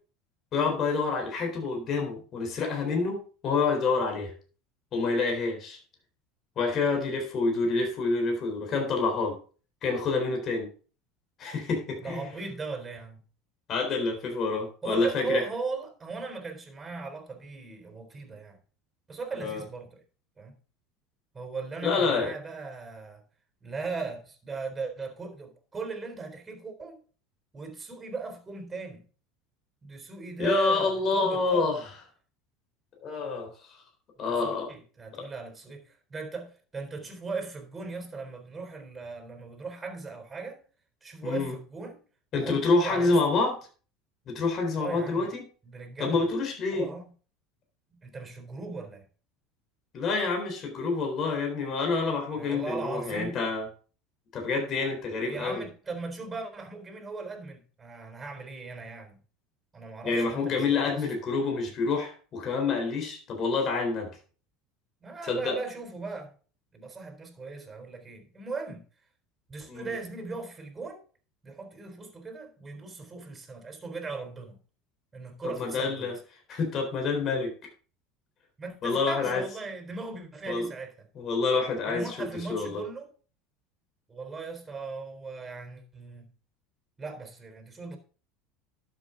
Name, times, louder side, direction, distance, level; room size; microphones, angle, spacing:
voice 1, 0.5-4.3 4.9-5.8 6.6-9.4 9.8-10.7 11.4-12.3 13.7-15.5 19.4-19.6 21.8-22.3 30.4-31.9 33.0-33.8 34.2-34.7 41.2-41.5 42.3-43.6 44.3-45.4 46.0-46.9 49.9-53.6 54.3-55.7 60.0-64.1 65.2-65.6 69.7-69.9 75.4-76.1 76.5-77.5 78.8-79.4 80.5-80.7 81.2-82.0 82.5-82.8, left 4 dB, 45° left, 4.1 m, -27 dB
voice 2, 12.0-13.2 14.8-18.6 19.1-20.0 20.4-20.5 21.3-23.2 23.6-27.0 27.5-29.0 29.8-31.7 34.3-40.6 41.0-42.0 42.3-43.2 44.8-45.3 45.6-46.3 46.7-47.1 47.9-49.0 52.3-53.4 55.2-59.2 59.7-61.1 65.0-66.3 66.7-68.9 69.5-71.0 71.4-74.6 75.1-76.2 78.6-81.1 81.9-83.1 84.1-86.3 87.0-88.0, right 4 dB, 20° right, 3.8 m, -38 dB
11.5 x 7.8 x 3.9 m
hypercardioid pair, 85°, 0 cm